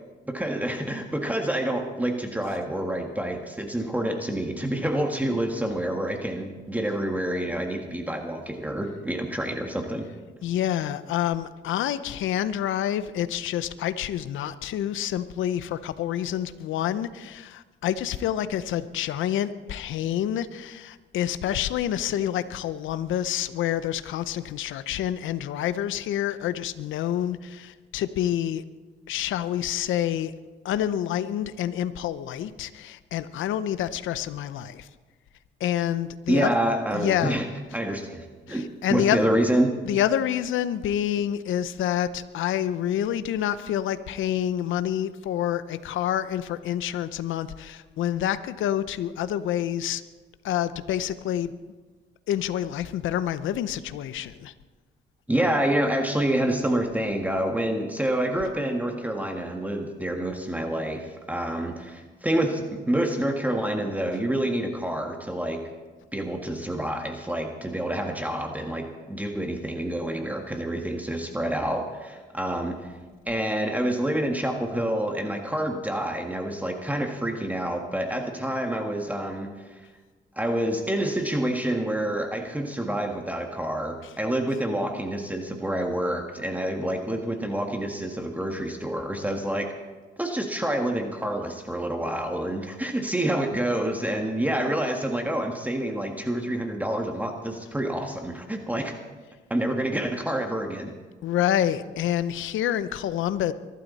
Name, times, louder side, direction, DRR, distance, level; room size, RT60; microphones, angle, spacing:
voice 1, 0.3-10.1 36.3-37.5 37.7-39.7 55.3-65.6 66.1-72.8 73.2-79.8 80.3-89.7 90.2-98.9 99.5-100.9, right 1 dB, 10° right, 3 dB, 1.7 m, -27 dB
voice 2, 10.4-28.6 29.1-30.3 30.6-34.9 35.6-36.5 36.9-37.4 38.5-39.3 39.8-50.0 50.4-51.5 52.3-54.5 101.2-103.5, left 11 dB, 80° left, 13 dB, 0.7 m, -28 dB
23.5 x 12.5 x 4.2 m, 1.3 s
cardioid pair, 90°, 20 cm